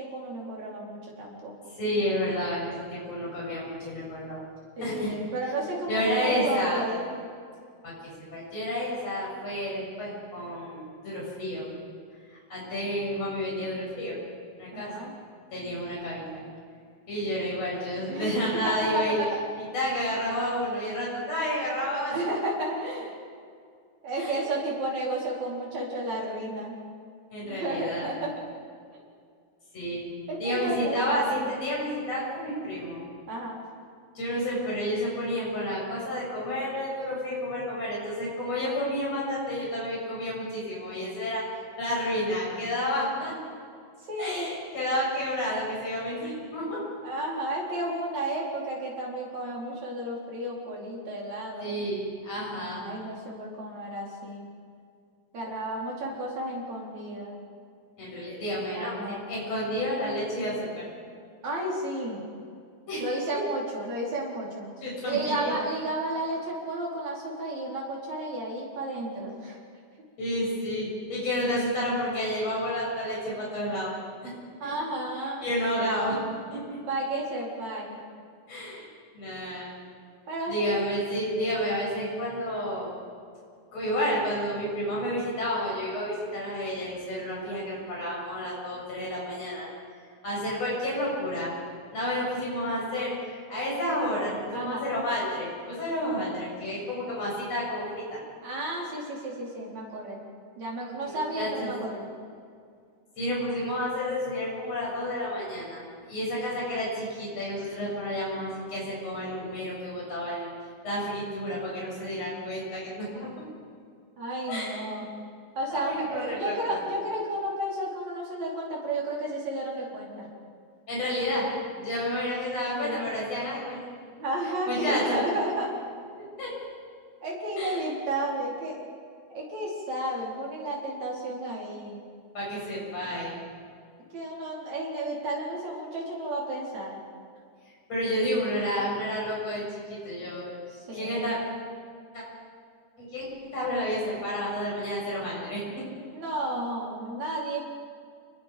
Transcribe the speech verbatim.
tiempo no me acuerdo mucho tampoco. Sí, es verdad, en ese tiempo no cabía mucho en el balón. Sí, pero no sé cómo Pero era esa, quedó. para que sepa, yo era esa, fue después con Duro Frío. Antes mami vendía Duro Frío en la casa, Ajá. tenía una cabina. Y yo era igual, yo de la nada iba y, y tac, agarraba uno, y al rato tac, agarraba otro. Es que esos tipos de negocio con muchachos la arruinan. En realidad, sí. Es que Dígame si estaba, si, te- dígame si estaba con mis primos. ajá. Yo no sé, pero ellos se ponían con la cosa de comer, Duro Frío, comer, comer. Entonces, como yo comía bastante, yo también comía muchísimo. Y eso era la ruina. Quedaba, Sí, quedaba quebrado, que se iba mi primo. ajá, es que hubo una época que también comía mucho de los fríos, polito, helado. Sí, ajá, Ay, no sé por cómo no era así. Agarraba muchas cosas en comida. en realidad, dígame, no, e- Ajá. escondido la leche de azúcar. Ay, sí, lo hice mucho, lo hice mucho. Yo Ligaba, también. ligaba la leche en polvo con azúcar y una cuchara y ahí para adentro. Y sí, y que no te asustaran porque allá iba volando leche para todos lados. Ajá, Y uno ahogado. para que sepáis. Nah, Pero sí, dígame, sí, dígame, a veces cuando, co- igual, cuando mis primas me visitaban o yo iba a visitarlas a ellas, eso era una fija que nos parábamos a las dos o tres de la mañana a hacer cualquier locura. Una vez nos pusimos a hacer, a esas horas nos pusimos a hacer ajá. hojaldre. ¿Vos sabés los hojaldres? Que es como que masita como frita. Ah, sí, sí, sí, sí, sí, me acordé. Ya me, no sabía, pero me Muchachas, acordé. sí, nos pusimos a hacer eso y eran como las dos de la mañana. Y esa casa que era chiquita y nosotros después no hallábamos así qué hacer con el humero que botaba el- la fritura para que no se dieran cuenta que estábamos. Ay, no. O sea, Ay, no, qué yo creo, loca. yo creo que uno pensó que uno no se da cuenta, pero yo creo que sí se dieron de cuenta. En realidad, yo me imagino que se daban cuenta, pero decían, ay, bueno, Ajá, muchacha. claro. Es que inevitable, es que, es que saben, ponen la tentación ahí. Para que sepáis. Es que uno, es inevitable, uno, ese muchacho no va a pensar. Pero yo digo, uno era, uno era loco de chiquito. Yo, ¿quién Sí. está, quién está en la vida se para a las dos de la mañana a hacer hojaldre? No, nadie.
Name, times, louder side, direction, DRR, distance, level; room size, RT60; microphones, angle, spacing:
voice 1, 0.0-1.5 4.8-7.1 14.7-15.1 18.1-19.3 22.1-23.2 24.0-26.8 27.4-28.3 30.3-31.4 33.3-33.6 44.1-44.5 47.0-51.8 52.8-54.5 55.3-57.4 58.7-59.2 61.4-62.2 63.0-64.7 65.0-69.6 74.6-75.5 76.9-78.0 80.3-80.8 94.5-94.9 98.4-100.2 100.6-102.0 114.2-115.1 115.6-120.3 122.7-123.1 124.2-125.7 127.2-128.8 129.3-132.0 134.1-137.0 140.7-141.4 146.1-147.6, right 1 dB, 65° right, -3 dB, 5.8 m, -32 dB
voice 2, 1.8-4.4 4.8-5.1 5.9-6.8 7.8-11.7 12.5-14.2 14.6-15.1 15.5-16.2 17.1-19.2 19.6-22.2 24.1-24.4 27.3-28.1 29.7-30.0 30.4-33.0 34.1-41.4 41.8-43.3 44.2-46.8 51.6-52.8 58.0-60.8 62.9-63.0 64.8-65.5 70.2-73.9 74.2-74.3 74.6-74.7 75.4-76.2 76.5-76.8 78.5-78.9 79.1-79.7 80.5-82.9 83.7-89.7 90.2-91.5 91.9-93.2 93.5-98.2 101.0-102.0 103.2-105.8 106.1-110.5 110.8-113.3 114.5-114.8 115.7-116.8 120.9-121.5 121.7-123.8 124.7-125.2 126.4-126.5 127.6-127.9 132.3-133.4 137.9-139.6 139.9-140.5 140.9-141.4 142.1-142.2 143.0-145.8, equal, 55° left, -5 dB, 8.6 m, -30 dB
29.5 x 20.5 x 5.4 m, 2.2 s
omnidirectional pair, 3.5 m